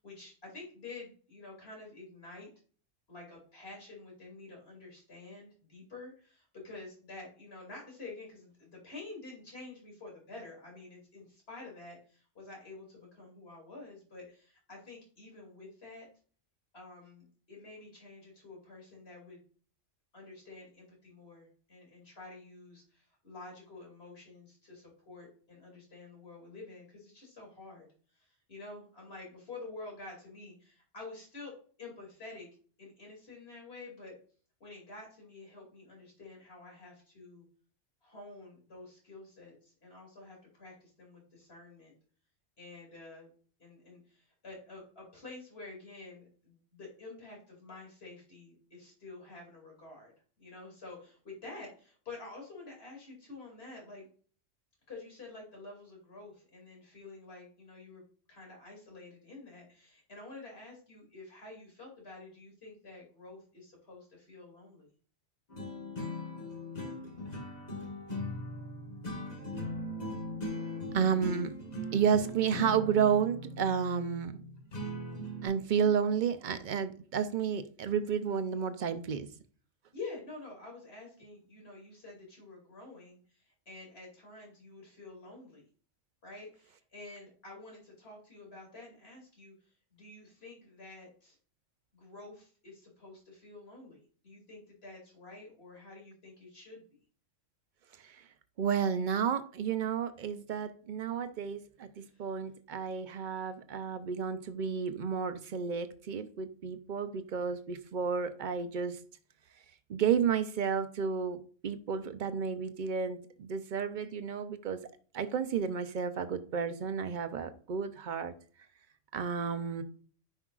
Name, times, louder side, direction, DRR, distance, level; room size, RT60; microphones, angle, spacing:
voice 1, 0.0-2.5 3.1-16.1 16.7-19.4 20.1-27.9 28.1-32.5 32.8-34.2 34.6-37.4 38.0-41.9 42.6-43.3 43.6-50.1 50.4-54.1 54.9-58.0 58.3-64.9 79.9-85.7 86.2-89.5 89.9-91.4 91.9-96.8 102.0-102.2, left 3 dB, 55° left, -1 dB, 2.9 m, -49 dB
sound 1, 65.5-75.5, left 1 dB, 35° left, 1.4 m, -39 dB
voice 2, 70.9-71.5 71.9-74.4 75.4-79.3 98.0-98.2 98.6-109.0 109.9-111.4 111.6-114.8 115.1-118.3 119.1-119.8, right 7 dB, 55° right, 10 dB, 0.6 m, -31 dB
9.7 x 5.5 x 2.4 m, 0.43 s
omnidirectional pair, 1.3 m